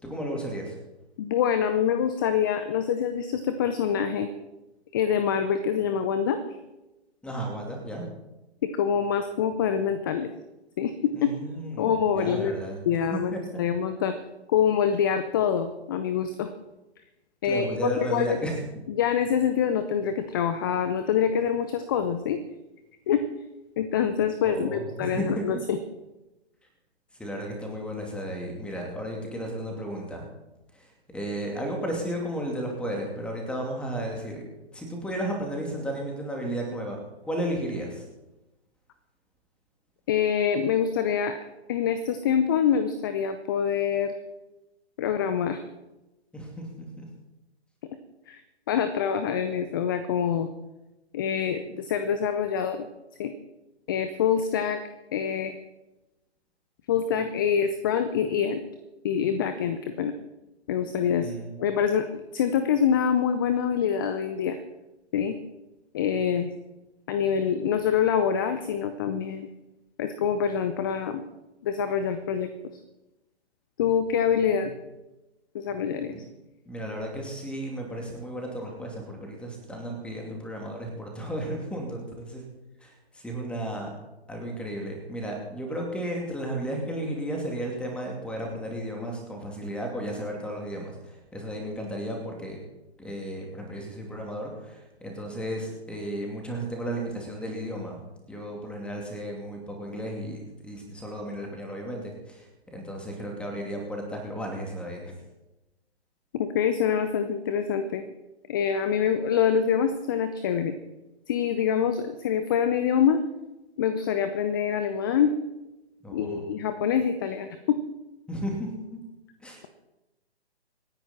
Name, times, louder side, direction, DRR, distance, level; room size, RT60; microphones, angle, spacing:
voice 1, 0.0-0.7 7.2-8.1 11.1-12.8 13.1-13.4 17.4-18.5 24.4-25.6 27.2-30.3 30.7-34.4 34.7-38.0 46.3-47.1 61.2-61.6 74.5-74.6 76.1-76.2 76.7-82.4 82.8-83.9 84.3-92.6 93.0-98.0 98.3-105.2 116.0-116.4 118.3-119.0 119.4-119.6, right 1 dB, 5° left, 1 dB, 2.6 m, -34 dB
voice 2, 1.2-4.3 4.9-6.4 8.6-10.3 10.8-11.4 11.8-12.6 12.9-14.2 14.5-16.5 17.4-17.7 18.1-18.4 19.0-22.4 23.1-23.2 23.8-25.8 40.1-41.4 41.7-44.1 45.0-45.6 48.3-48.4 48.7-50.5 51.1-52.9 53.2-53.3 53.9-54.8 55.1-55.6 56.9-58.6 59.0-60.1 60.7-61.3 61.6-64.6 65.1-65.4 65.9-66.5 67.1-69.5 70.0-71.2 71.6-72.5 73.8-74.7 75.5-76.1 106.3-108.1 108.5-110.7 111.3-113.2 113.8-115.3 116.1-117.8, left 8 dB, 20° left, 10 dB, 0.6 m, -25 dB
26.5 x 10.0 x 4.3 m, 1.0 s
figure-of-eight pair, 135°, 33 cm